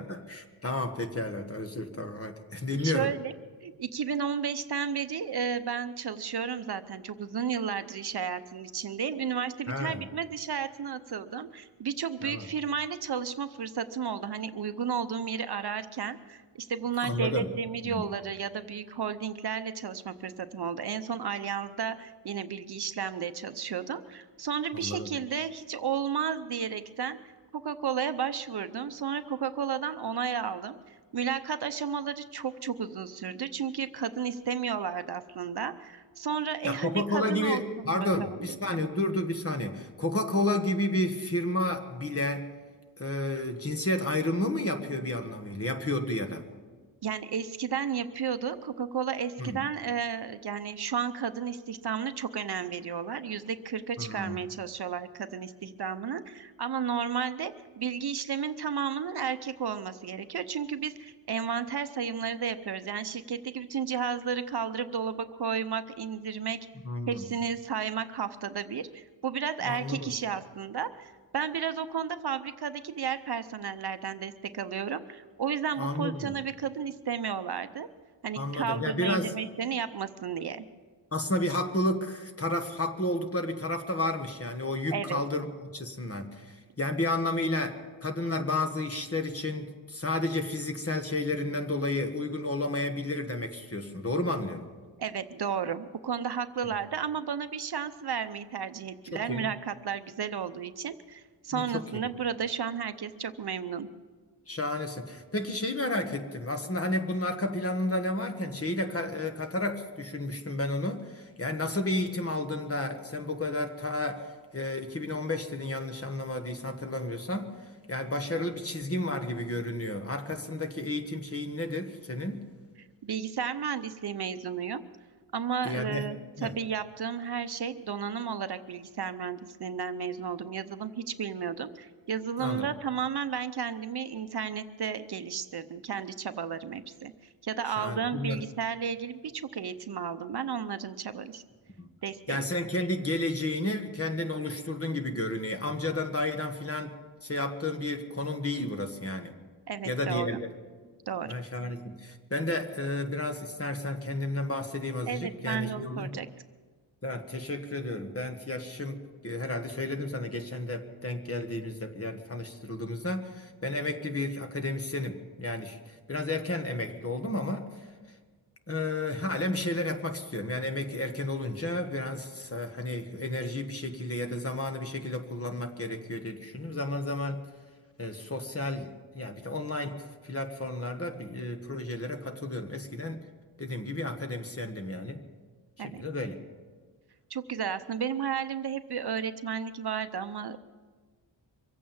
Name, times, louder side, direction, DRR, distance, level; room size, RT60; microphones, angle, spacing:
voice 1, 0.0-3.1 9.7-10.0 12.2-12.4 17.0-17.5 17.8-18.1 24.7-25.1 36.6-42.5 43.0-46.4 49.4-49.6 54.0-54.4 66.8-67.2 69.6-70.1 75.8-76.3 78.4-79.3 81.1-85.5 85.7-94.6 96.6-96.7 99.1-99.5 101.5-101.6 101.9-102.0 104.5-122.4 125.6-126.1 126.4-126.5 132.4-132.7 137.8-138.4 141.8-141.9 142.3-146.9 147.2-149.3 149.8-150.4 151.3-156.2 157.0-167.9 168.7-177.4 178.0-180.0 180.2-183.2 183.6-185.2 185.8-186.3, left 1 dB, 30° left, 6 dB, 1.4 m, -32 dB
voice 2, 2.7-3.3 3.6-27.2 27.5-38.6 47.0-66.6 67.1-77.9 78.2-80.7 84.9-85.2 95.0-103.9 123.0-124.8 125.3-137.1 137.4-141.4 142.0-142.4 149.7-150.4 151.1-151.3 155.1-156.3 185.8-186.0 187.3-190.6, right 7 dB, 60° right, 11 dB, 0.7 m, -33 dB
23.5 x 8.6 x 7.1 m, 1.4 s
wide cardioid pair, 85°, 45 cm